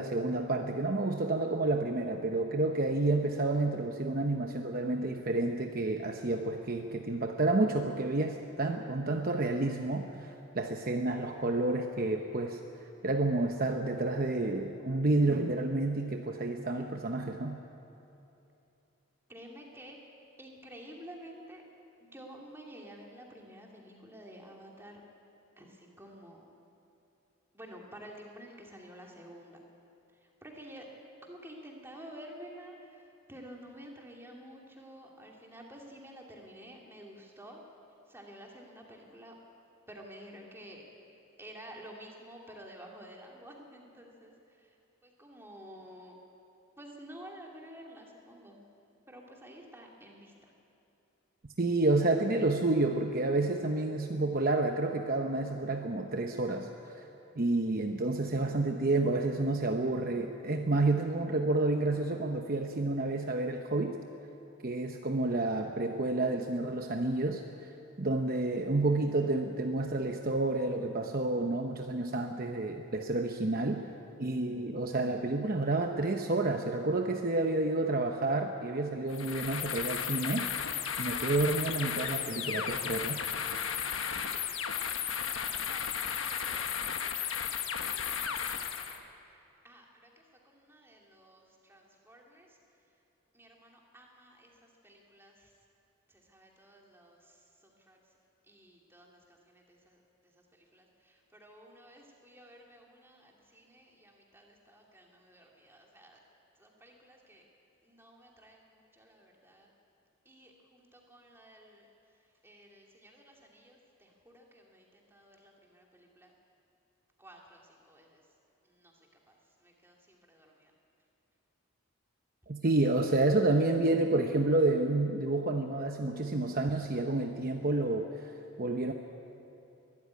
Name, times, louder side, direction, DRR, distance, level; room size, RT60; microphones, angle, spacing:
voice 1, 0.0-12.6 13.0-17.6 51.6-57.1 57.4-64.0 64.6-67.4 68.0-73.8 74.2-80.5 81.0-83.2 122.5-128.3 128.6-128.9, right 2 dB, 45° right, 4 dB, 0.9 m, -29 dB
voice 2, 19.3-20.0 20.4-21.6 22.0-25.0 25.6-26.5 27.5-29.6 30.1-30.9 31.2-37.6 38.1-39.3 39.9-40.8 41.4-44.8 45.0-46.2 46.8-48.6 49.1-50.5 67.9-68.0 84.0-89.0 89.6-92.6 93.3-95.5 96.1-98.0 98.4-106.2 106.6-107.4 107.8-109.7 110.2-111.9 112.4-116.3 117.2-118.2 118.6-120.7, equal, 10° right, -1 dB, 2.5 m, -52 dB
sound 1, 79.1-89.0, left 8 dB, 65° left, 1.3 m, -34 dB
22.5 x 13.5 x 9.7 m, 2.9 s
head